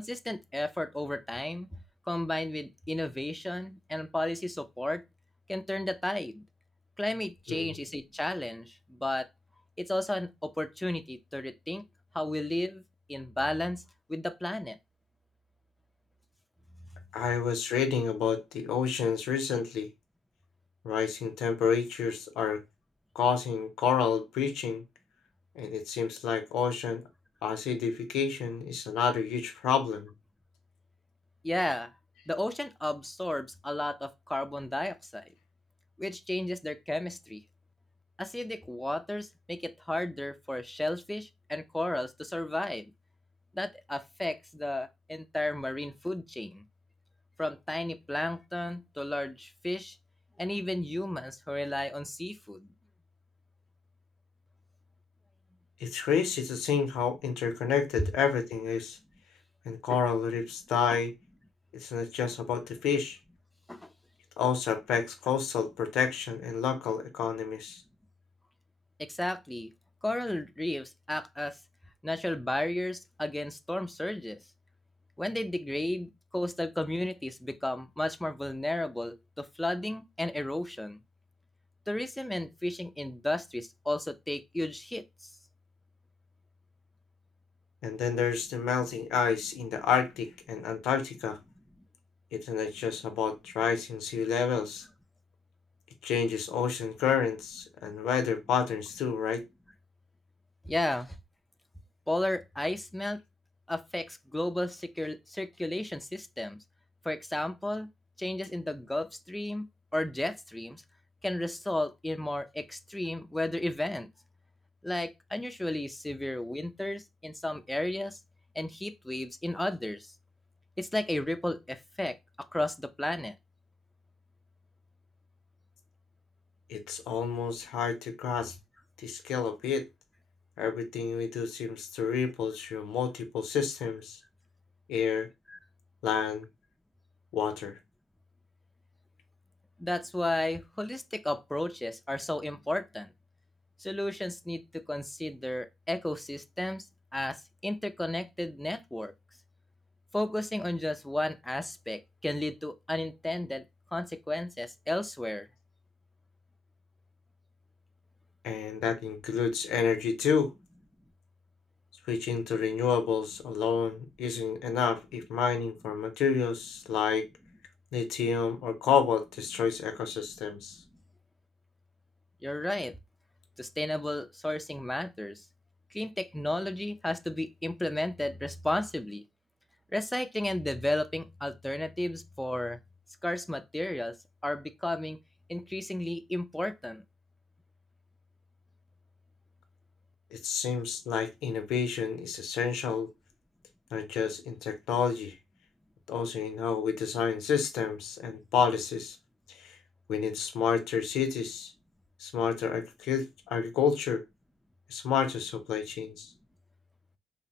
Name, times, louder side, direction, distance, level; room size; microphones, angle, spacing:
voice 1, 0.0-1.7 2.1-5.0 5.5-6.4 7.0-9.3 9.8-11.8 12.1-12.8 13.1-13.8 14.1-14.8 31.4-31.9 32.3-35.2 36.0-37.4 38.2-42.9 43.5-46.6 47.4-50.0 50.4-52.7 59.9-60.0 60.9-61.0 63.7-63.9 69.0-69.7 70.0-71.6 72.0-74.4 75.2-81.0 81.9-85.0 100.6-101.2 102.1-103.2 103.7-106.6 107.0-107.9 108.2-109.7 109.9-110.8 111.2-114.1 114.8-118.2 118.6-120.1 120.8-123.3 135.5-135.6 139.8-143.1 143.8-146.9 147.1-149.1 150.1-153.6 153.9-155.5 172.4-173.0 173.6-175.4 175.9-179.2 179.9-182.8 183.2-184.2 184.4-185.2 185.5-187.0, left 1 dB, 5° left, 0.3 m, -33 dB
voice 2, 17.1-19.9 20.8-22.6 23.1-24.8 25.6-27.0 27.4-30.1 55.8-59.0 59.7-61.1 61.7-63.2 64.4-67.8 87.8-91.4 92.3-94.8 96.0-99.4 126.7-128.5 129.0-129.9 130.6-134.2 134.9-135.3 136.0-136.5 137.3-137.8 158.4-160.5 162.1-167.3 167.9-170.8 190.3-193.1 193.9-195.4 196.1-199.2 199.5-199.8 200.1-201.7 202.2-204.2 204.9-206.3, left 7 dB, 85° left, 0.5 m, -30 dB
2.7 x 2.0 x 2.7 m
cardioid pair, 90°, 0 cm